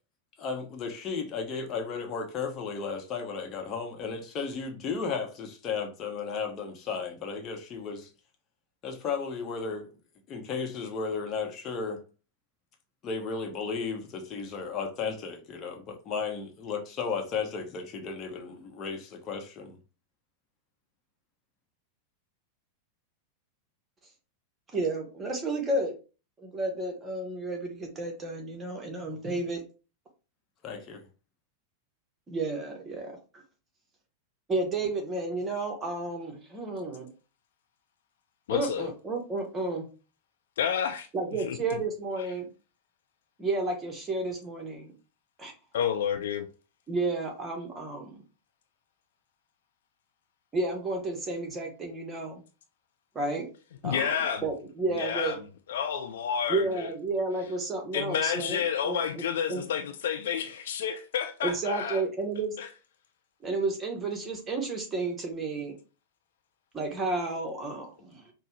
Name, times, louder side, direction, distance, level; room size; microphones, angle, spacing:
voice 1, 0.4-8.1 8.8-9.9 10.3-12.0 13.0-19.8 30.6-31.0, left 5 dB, 30° left, 1.0 m, -34 dB
voice 2, 24.7-25.9 26.4-29.6 32.3-33.4 34.5-37.1 38.5-39.9 41.1-42.5 43.4-44.9 45.4-45.5 46.9-48.2 50.5-52.4 53.1-53.5 53.8-54.1 54.4-55.4 56.5-59.2 59.5-59.6 61.4-62.6 63.4-65.8 66.7-68.3, right 2 dB, 20° right, 1.2 m, -32 dB
voice 3, 38.5-38.9 40.6-41.1 41.4-41.6 45.7-46.5 53.8-54.5 54.9-55.4 55.7-56.9 57.9-62.0 62.6-62.7, left 8 dB, 60° left, 0.4 m, -30 dB
5.4 x 2.3 x 3.0 m
figure-of-eight pair, 90°, 0 cm